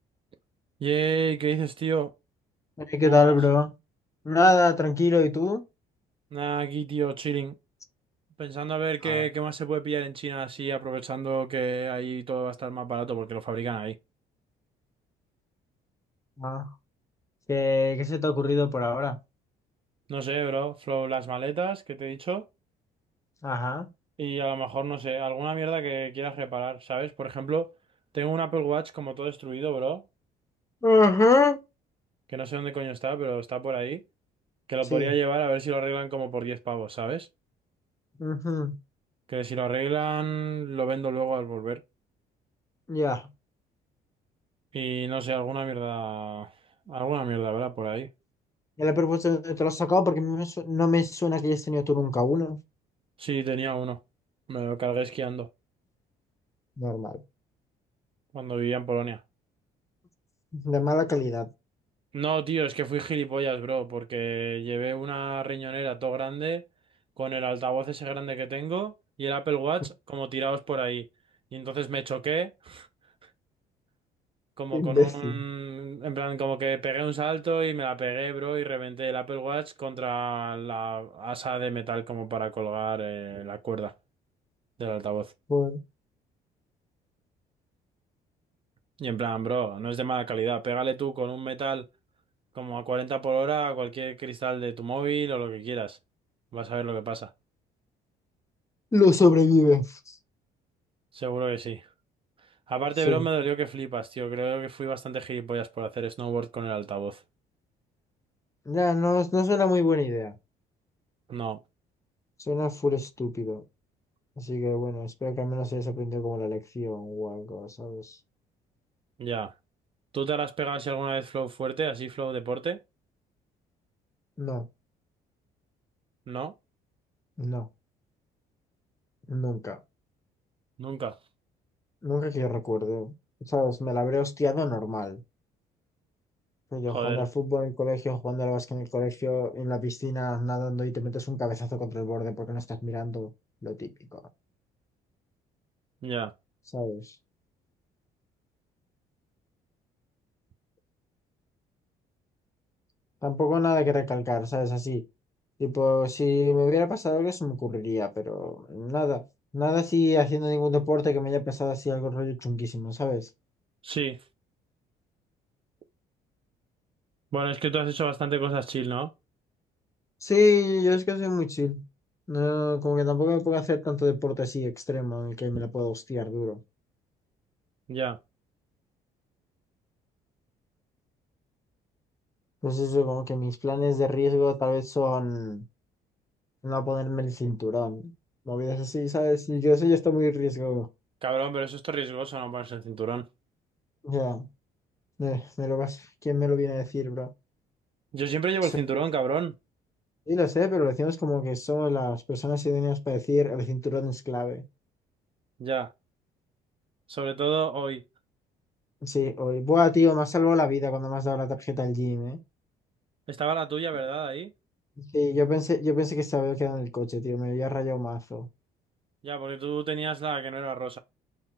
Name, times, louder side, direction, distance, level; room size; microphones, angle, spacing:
voice 1, 0.8-2.1 3.1-3.3 6.3-7.5 8.4-13.9 20.1-22.4 24.2-27.7 28.1-30.0 32.3-34.0 34.7-37.3 39.3-41.8 44.7-46.5 46.9-48.1 53.2-54.0 54.5-55.5 58.3-59.2 62.1-66.6 67.2-68.9 69.2-71.0 71.5-72.9 74.6-83.9 84.8-85.3 89.0-91.8 92.6-96.0 96.5-97.3 101.1-101.9 102.7-107.2 111.3-111.6 119.2-119.5 120.1-122.8 126.3-126.5 130.8-131.2 136.9-137.2 146.0-146.3 163.8-164.2 167.3-169.1 175.5-175.6 177.9-178.2 191.2-193.2 198.1-199.5 205.6-205.9 207.1-208.0 213.3-214.5 219.2-221.0, right 6 dB, 35° right, 0.4 m, -30 dB
voice 2, 2.8-3.7 4.2-5.6 9.0-9.3 16.4-16.7 17.5-19.2 23.4-23.9 30.8-31.6 34.9-35.1 38.2-38.8 42.9-43.3 48.8-52.6 56.8-57.2 60.5-61.5 74.7-75.4 85.5-85.8 98.9-100.1 103.1-103.2 108.7-110.3 112.5-113.6 114.4-118.2 124.4-124.6 127.4-127.7 129.3-129.8 132.0-133.1 133.5-135.2 136.7-143.3 143.6-144.2 146.7-147.1 153.2-155.0 155.6-159.2 159.5-163.3 170.2-171.8 172.3-176.6 182.6-185.6 186.6-188.1 188.5-190.9 194.0-194.5 195.2-197.3 200.3-204.6 209.0-212.4 215.0-218.5, left 3 dB, 20° left, 0.6 m, -26 dB
4.1 x 2.1 x 4.3 m
cardioid pair, 110°, 17 cm